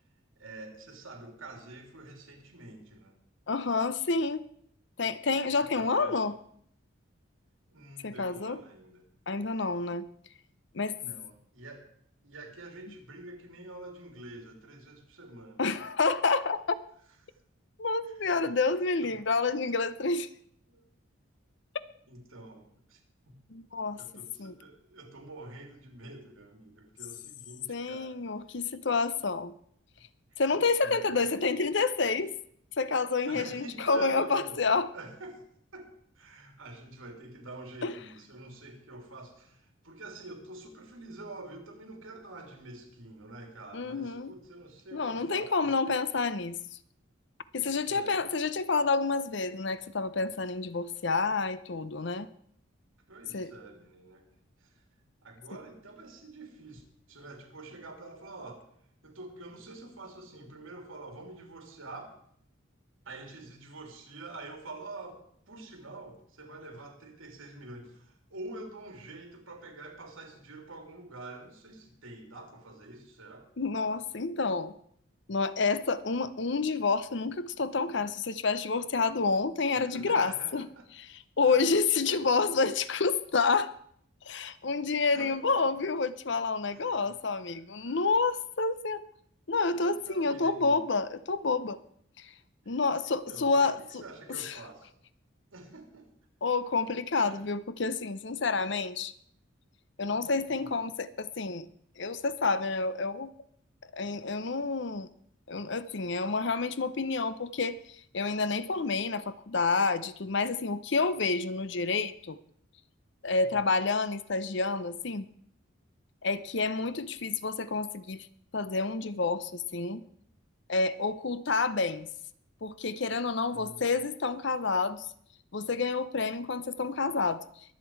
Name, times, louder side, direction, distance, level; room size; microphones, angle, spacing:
voice 1, 0.4-3.2 5.6-6.2 7.7-9.0 11.0-11.8 12.2-15.7 17.2-17.3 18.0-18.5 19.0-19.2 20.7-20.8 22.1-23.0 23.3-23.4 24.0-28.2 30.3-31.5 33.3-34.6 34.9-35.4 35.7-45.9 47.8-48.2 53.1-54.3 54.6-54.8 55.2-58.6 59.0-62.2 63.0-65.2 65.5-73.5 79.8-80.9 81.4-81.7 81.9-82.4 85.1-85.6 86.7-88.1 89.6-90.8 92.6-92.8 93.1-94.9 95.5-96.1 97.2-97.4 100.5-100.7 113.3-113.6 123.5-124.0, right 2 dB, 80° right, 3.1 m, -47 dB
voice 2, 3.5-4.5 5.0-6.3 8.0-8.6 9.3-10.0 10.7-11.0 15.6-16.8 17.8-20.3 23.5-24.0 24.4-24.5 27.7-29.5 30.4-32.3 32.8-34.9 37.8-37.9 43.7-44.3 44.9-46.6 47.5-52.3 53.3-53.5 73.6-74.7 75.3-80.7 81.0-83.7 84.2-89.0 89.5-91.8 92.2-92.3 92.7-94.0 94.4-94.6 96.4-99.1 100.0-101.7 102.0-103.3 103.9-105.1 105.5-107.8 108.1-112.4 113.2-115.3 116.2-118.3 118.5-120.0 120.7-122.1 122.6-125.1 125.5-127.4, left 4 dB, 60° left, 0.7 m, -29 dB
22.5 x 8.4 x 4.7 m
head